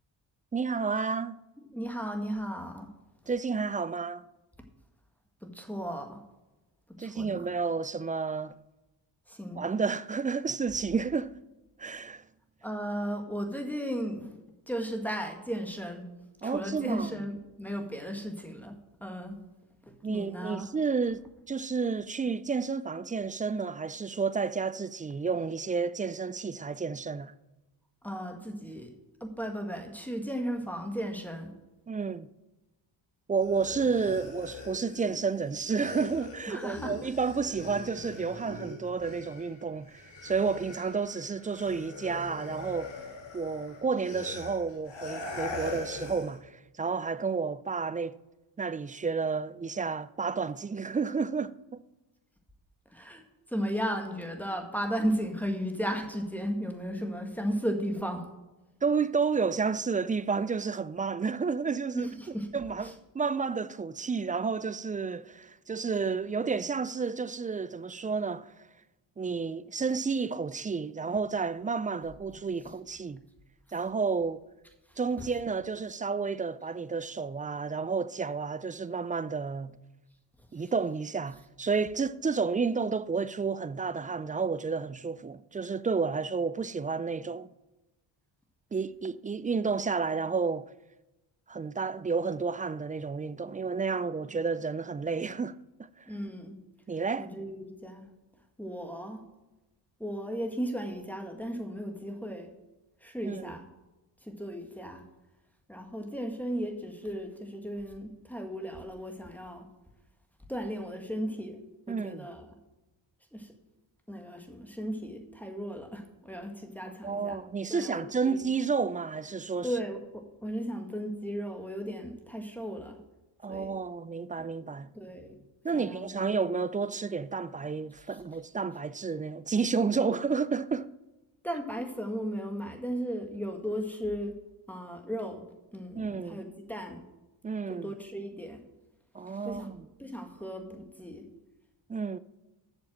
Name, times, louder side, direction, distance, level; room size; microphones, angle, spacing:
voice 1, 0.5-1.4 3.3-4.2 7.0-8.5 9.6-11.3 11.8-12.2 16.4-17.1 20.0-27.3 31.9-32.3 33.3-42.9 43.3-48.2 48.6-51.5 58.8-62.1 62.5-68.5 69.2-73.2 73.7-74.4 75.0-79.8 80.5-87.5 88.7-90.7 91.5-95.6 96.0-96.1 96.9-97.3 103.2-103.5 111.9-112.3 116.9-119.7 123.4-124.9 125.6-130.9 135.9-136.4 137.4-137.9 139.1-139.9 141.9-142.2, right 5 dB, 20° right, 0.3 m, -31 dB
voice 2, 1.7-2.9 5.4-6.2 7.0-7.5 9.3-9.6 12.6-14.4 14.7-16.1 16.4-18.7 19.0-19.4 19.9-20.7 28.0-28.9 29.2-31.5 36.5-36.9 52.9-53.2 53.5-58.2 61.9-62.5 62.8-62.9 75.2-75.3 96.1-96.5 97.2-98.1 98.6-99.2 100.0-102.5 103.0-103.6 104.2-105.0 105.7-109.7 110.5-111.6 111.9-112.5 113.3-113.5 114.1-117.4 117.7-118.4 119.6-123.0 123.5-123.7 124.9-125.3 125.7-126.6 131.4-134.3 134.7-135.4 135.7-137.0 137.7-138.6 139.3-139.7 140.0-141.2, equal, 5° left, 1.9 m, -35 dB
sound 1, 33.4-39.6 39.9-46.4, left 3 dB, 60° left, 2.7 m, -42 dB
8.0 x 7.0 x 7.6 m
supercardioid pair, 65°, 47 cm